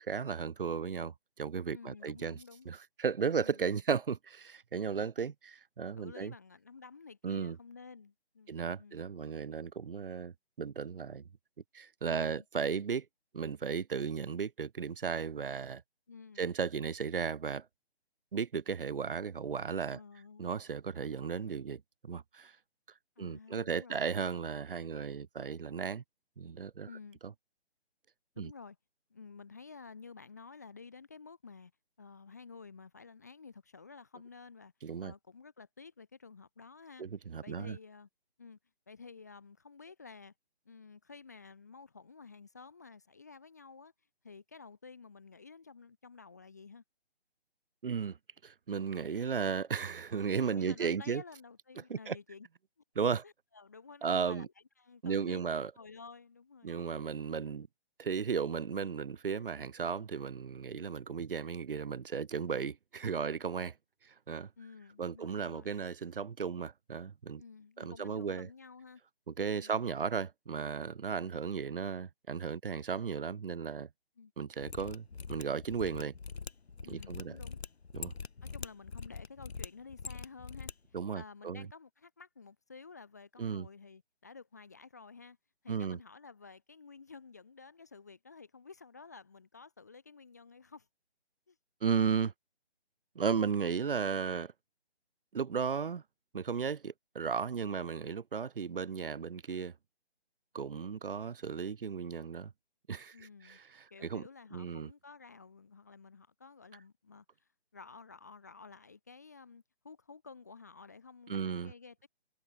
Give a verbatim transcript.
khá là hơn thua với nhau trong cái việc mà Ừm, tay đúng, chân, đúng, đúng. rất rất là thích cãi nhau, cãi nhau lớn tiếng. Đó, mình Cưới thấy bằng, à, nắm đấm này kia ừm, không nên. thì Ừm, đó, thì ừm. đó, mọi người nên cũng, ơ, bình tĩnh lại, là phải biết mình phải tự nhận biết được cái điểm sai và Ừm. xem sao chuyện này xảy ra và biết được cái hệ quả, cái hậu quả là Ờ. nó sẽ có thể dẫn đến điều gì, đúng hông? Ừm, nó À, có thể đúng rồi. tệ hơn là hai người phải lãnh án, ừm, đó rất là Ừm. không tốt. Ừm. Đúng rồi. Ừm, mình thấy, a, như bạn nói là đi đến cái mức mà, ờ, hai người mà phải lãnh án thì thật sự rất là không nên và, Đúng rồi. ờ, cũng rất là tiếc về cái trường hợp đó ha. Với cái trường hợp Vậy đó ha. thì, ờ ừm, vậy thì, ờm, không biết là, ừm, khi mà mâu thuẫn mà hàng xóm mà xảy ra với nhau á, thì cái đầu tiên mà mình nghĩ đến trong trong đầu là gì ha? Ừm, mình nghĩ là mình nghĩ mình Kiểu nhiều như, nó chuyện chứ. lóe lên đầu tiên à, nhiều chuyện. Đúng hông? Ờ, đúng á, nó Ờ, gọi là bản năng tự nhưng nhưng nhiên con mà người thôi, đúng rồi. nhưng mà mình mình thí thí dụ mình bên mình phía mà hàng xóm thì mình nghĩ là mình cũng y chang mấy người kia là mình sẽ chuẩn bị gọi đi công an, đó. Ừm, Vâng, cũng đúng là một rồi. cái nơi sinh sống chung mà, đó, mình Ừm, tại mình không sống ở ảnh hưởng quê, lẫn nhau ha. một cái Ừm. xóm nhỏ thôi mà nó ảnh hưởng vậy nó ảnh hưởng tới hàng xóm nhiều lắm nên là Ừm. mình sẽ có mình gọi chính quyền liền, chứ Ừm, không có đúng, đợi, đúng. đúng hông? Nói chung là mình không để cái câu chuyện nó đi xa hơn ha. Đúng rồi, Ờ, mình cố đang gắng. có một cái thắc mắc một xíu là về con Ừm. người thì đã được hòa giải rồi ha, thì cho mình Ừm. hỏi là về cái nguyên nhân dẫn đến cái sự việc đó thì không biết sau đó là mình có xử lý cái nguyên nhân hay không? Ừm, ờ, mình nghĩ là lúc đó mình không nhớ ch rõ nhưng mà mình nghĩ lúc đó thì bên nhà bên kia cũng có xử lý cái nguyên nhân đó. Ừm, kiểu, Nghĩ không kiểu là, họ ừm. hổng có rào hoặc là mình họ có, gọi là, mà rọ rọ rọ lại cái, ưm, thú thú cưng của họ để không không Ừm. gây ghê tiếc.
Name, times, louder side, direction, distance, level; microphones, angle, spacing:
voice 1, 0.0-2.4 2.7-6.3 7.2-7.6 8.5-11.2 11.7-13.1 13.3-15.8 16.4-17.7 18.3-20.0 20.4-22.6 23.2-26.0 26.4-26.9 27.2-27.3 28.4-28.5 34.8-35.1 37.0-37.8 47.8-48.2 48.4-51.2 51.9-52.2 53.0-53.2 54.0-54.5 55.0-55.7 56.6-57.7 58.0-63.7 64.0-64.5 65.0-67.4 67.8-68.5 69.4-73.9 74.4-76.1 76.9-77.4 77.9-78.1 80.9-81.7 83.4-83.7 85.7-86.0 91.8-92.3 93.1-94.5 95.3-96.0 96.3-99.7 100.5-102.5 102.9-104.2 104.5-104.9 111.3-111.7, right 6 dB, 55° right, 0.9 m, -35 dB
voice 2, 1.7-2.7 3.4-3.6 6.0-9.0 12.0-12.4 16.1-16.5 19.9-20.4 23.2-24.1 26.9-27.2 28.3-28.8 29.1-31.7 32.0-34.7 35.0-37.1 37.4-38.1 38.4-38.6 38.9-40.3 40.7-43.9 44.2-46.8 50.6-52.5 53.2-54.5 54.8-55.5 55.8-56.8 64.6-65.7 67.4-69.0 69.5-69.7 71.1-71.4 74.2-74.3 76.8-77.6 78.4-80.7 81.1-85.4 85.6-90.9 91.5-91.6 103.1-103.6 103.9-112.1, left 4 dB, 15° left, 0.6 m, -52 dB
Mechanisms, 74.6-80.7 81.0-81.1, left 5 dB, 70° left, 1.7 m, -43 dB
figure-of-eight pair, 160°, 32 cm